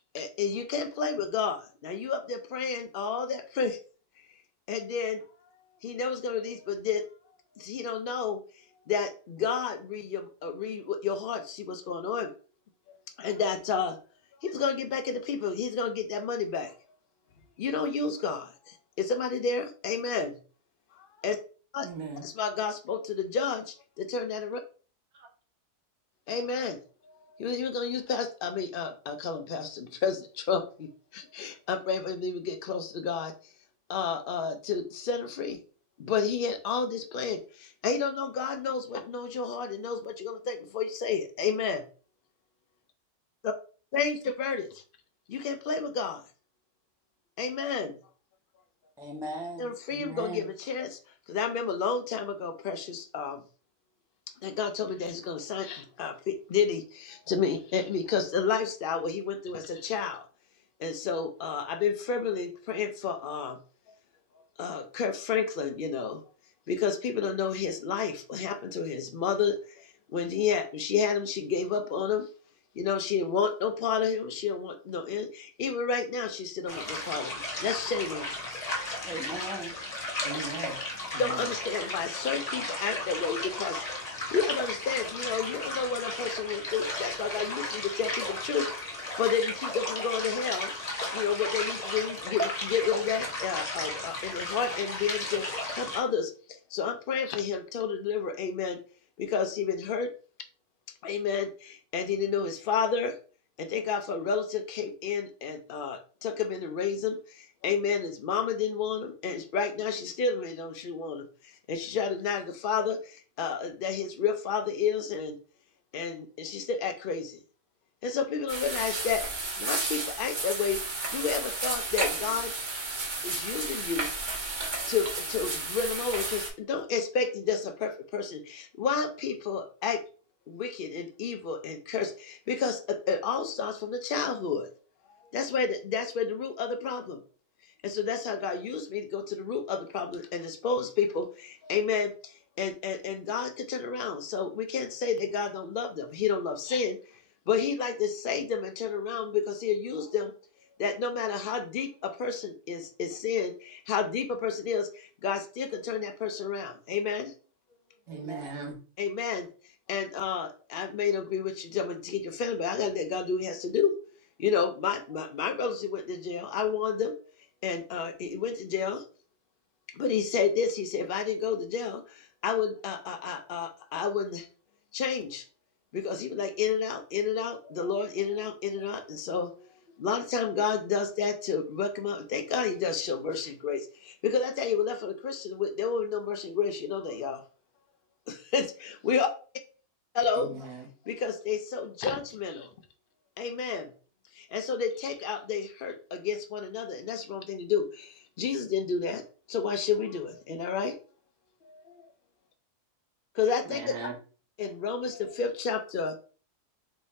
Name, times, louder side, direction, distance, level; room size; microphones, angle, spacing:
voice 1, 0.1-3.8 4.7-5.2 5.8-7.0 7.6-8.4 8.9-12.3 13.2-14.0 14.4-16.7 17.6-20.3 21.0-21.4 21.7-21.9 22.2-24.6 26.3-26.8 27.0-33.3 33.9-35.6 36.0-41.8 43.4-43.5 43.9-44.7 45.3-46.2 47.4-47.9 49.6-51.0 51.3-53.4 54.4-60.2 60.8-63.6 64.6-66.2 66.7-72.3 72.8-78.3 81.2-83.8 84.3-88.7 89.1-90.7 91.1-98.8 99.2-100.1 101.0-103.2 103.6-115.4 115.9-117.4 118.0-120.8 121.1-122.5 123.2-124.1 124.8-130.0 130.5-134.7 135.2-137.2 137.8-150.3 150.8-157.3 159.0-159.5 159.9-163.9 164.4-167.1 167.6-169.0 169.9-174.5 174.9-175.4 175.9-179.7 180.0-187.4 188.3-189.3 190.2-190.5 191.1-192.7 193.4-193.9 194.3-199.2 199.5-201.0 201.6-202.1 203.3-203.8 204.6-206.2, left 6 dB, 85° left, 0.4 m, -31 dB
voice 2, 21.8-22.2 25.1-25.3 80.2-80.8 81.1-81.5 158.1-158.8 190.3-190.9 203.6-204.2, right 4 dB, 75° right, 1.5 m, -38 dB
voice 3, 49.0-50.5 79.0-79.8 158.1-158.5, right 1 dB, 5° right, 0.3 m, -39 dB
sound 1, 76.7-96.0, left 2 dB, 30° left, 1.0 m, -35 dB
sound 2, 118.5-126.5, right 2 dB, 35° right, 1.1 m, -33 dB
3.6 x 3.3 x 4.1 m
omnidirectional pair, 1.7 m